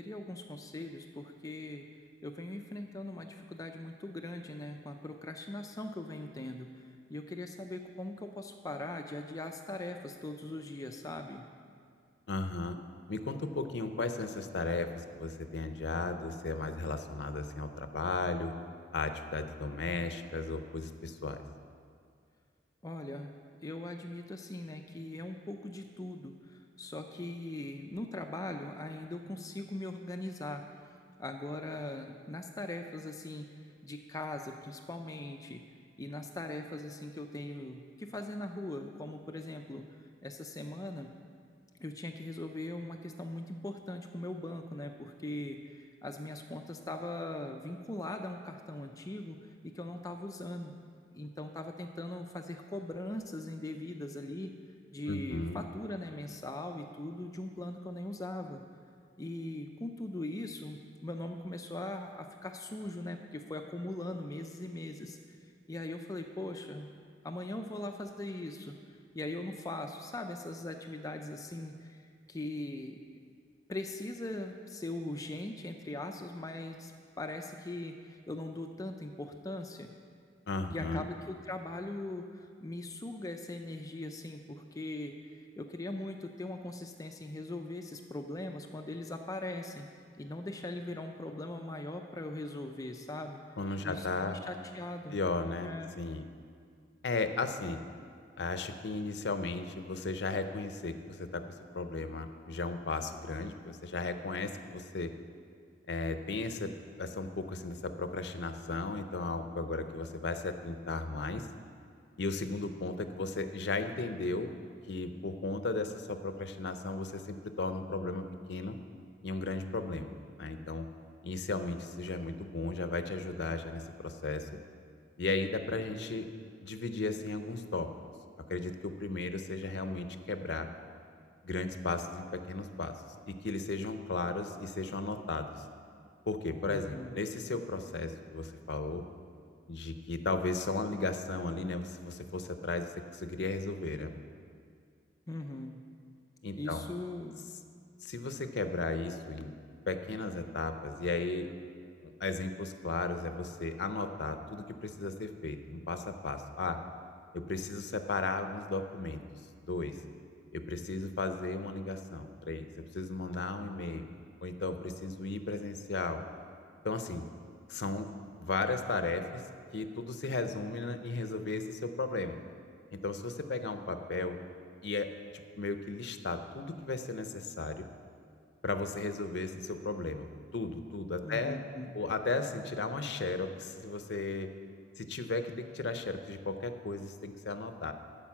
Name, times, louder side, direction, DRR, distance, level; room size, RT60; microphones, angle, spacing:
voice 1, 0.0-1.8 2.2-6.8 7.1-11.5 22.8-23.3 23.6-30.6 31.2-33.4 33.8-35.6 36.0-39.8 40.2-41.1 41.8-49.4 49.6-50.7 51.1-54.5 54.9-58.6 59.2-65.2 65.7-66.9 67.2-68.8 69.1-72.0 72.3-73.0 73.7-76.9 77.2-79.9 80.7-89.9 90.2-93.4 93.8-95.1 95.6-95.9 136.7-137.2 145.3-145.8 146.5-147.4 181.2-182.0, left 1 dB, 20° left, 5 dB, 0.4 m, -40 dB
voice 2, 12.3-12.8 13.1-18.5 18.9-21.4 55.1-55.6 80.5-81.1 93.6-94.4 95.1-96.3 97.0-97.8 98.4-101.4 101.7-105.1 105.9-106.7 107.0-111.5 112.2-114.5 114.9-118.8 119.2-120.1 120.4-120.9 121.2-124.5 125.2-126.3 126.6-127.9 128.5-130.7 131.4-132.9 133.3-135.6 136.3-139.0 139.7-144.1 146.4-146.9 148.0-149.6 149.9-151.5 152.0-156.8 157.3-159.2 159.6-160.0 160.5-164.1 164.4-166.2 166.8-167.3 167.7-168.1 168.4-169.4 169.7-172.4 172.9-174.4 174.8-175.1 175.6-177.9 178.6-180.3 180.5-181.6 181.9-184.5 185.0-187.9, left 3 dB, 70° left, 9 dB, 0.6 m, -35 dB
12.0 x 5.2 x 7.1 m, 2.2 s
head